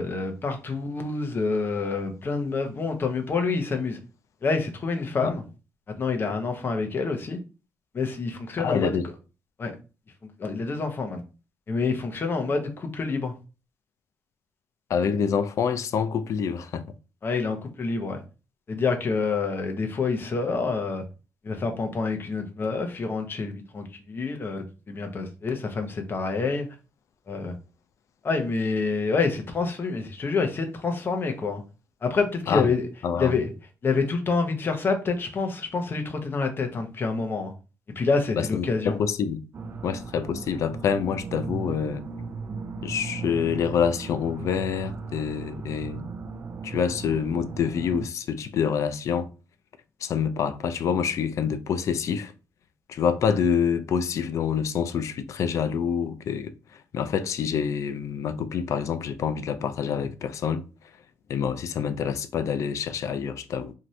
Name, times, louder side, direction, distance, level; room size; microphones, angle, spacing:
voice 1, 0.0-4.0 4.4-5.4 6.0-7.4 7.9-9.0 9.6-9.7 10.4-11.2 11.7-13.3 17.2-18.2 18.7-21.0 21.4-26.7 27.3-27.5 28.2-31.6 32.0-32.9 33.2-33.5 33.8-37.5 37.9-39.0, left 4 dB, 40° left, 0.8 m, -27 dB
voice 2, 8.6-9.1 14.9-16.8 32.5-32.7 33.0-33.4 38.4-39.4 39.8-42.0 42.8-46.0 46.6-49.3 50.0-52.3 52.9-56.5 56.9-60.6 61.3-63.7, left 7 dB, 65° left, 0.4 m, -26 dB
sound 1, 39.5-48.1, right 4 dB, 40° right, 0.4 m, -37 dB
2.7 x 2.5 x 3.1 m
cardioid pair, 95°, 6 cm